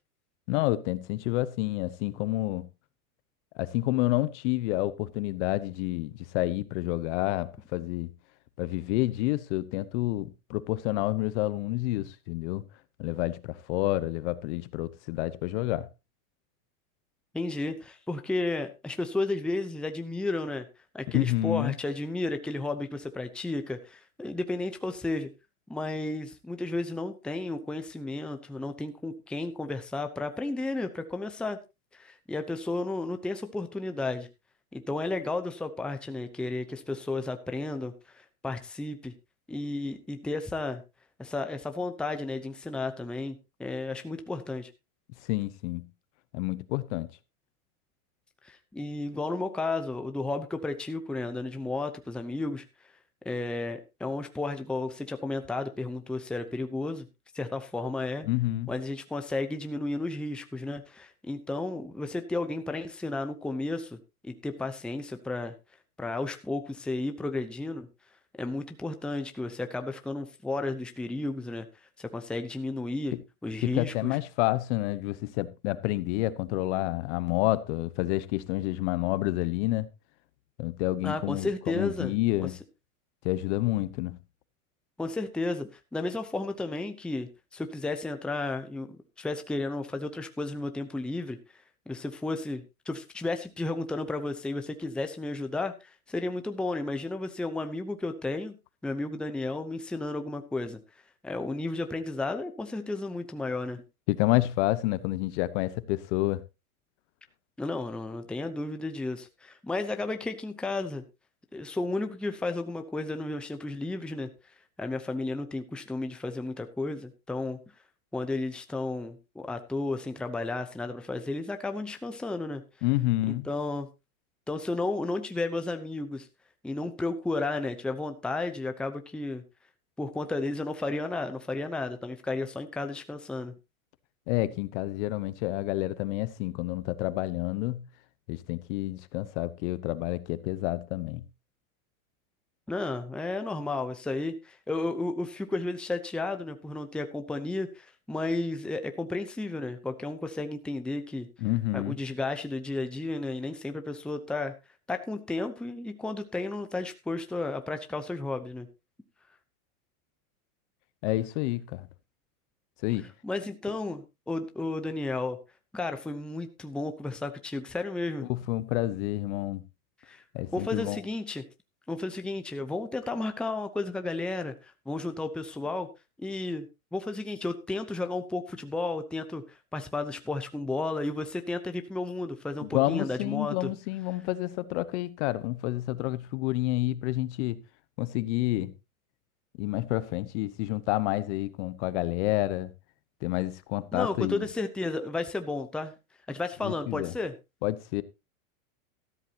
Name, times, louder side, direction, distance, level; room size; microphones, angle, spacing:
voice 1, 0.5-2.7 3.6-8.1 8.6-12.6 13.0-15.9 21.1-21.8 45.2-45.9 46.3-47.1 58.2-58.7 73.1-73.2 73.6-79.9 80.6-82.6 83.2-84.2 104.1-106.4 122.8-123.5 134.3-137.9 138.3-141.2 151.4-152.0 161.0-161.9 162.8-163.1 168.3-169.6 170.3-171.0 182.6-187.6 188.0-188.7 189.6-192.7 193.2-194.5 196.6-197.1 197.6-198.0, left 17 dB, 50° left, 1.0 m, -29 dB
voice 2, 17.3-20.7 20.9-25.3 25.7-31.6 31.9-34.3 34.7-39.1 39.5-40.8 41.2-44.7 48.4-52.6 53.2-57.1 57.3-58.3 58.7-64.0 64.2-65.5 66.0-67.9 68.3-71.7 72.0-73.1 73.4-74.2 81.0-82.5 85.0-91.4 91.9-98.6 98.8-100.8 101.2-103.8 107.6-111.0 111.5-114.3 114.8-117.6 118.1-122.6 123.3-123.9 124.5-126.3 126.6-129.4 130.0-133.5 142.7-151.3 151.7-154.5 154.9-158.7 163.2-165.4 165.7-168.3 170.0-170.2 170.5-171.4 171.9-175.9 176.2-176.6 176.9-183.7 193.9-195.9 196.3-197.3, left 2 dB, ahead, 0.7 m, -33 dB
13.5 x 12.0 x 2.9 m
supercardioid pair, 135°, 43 cm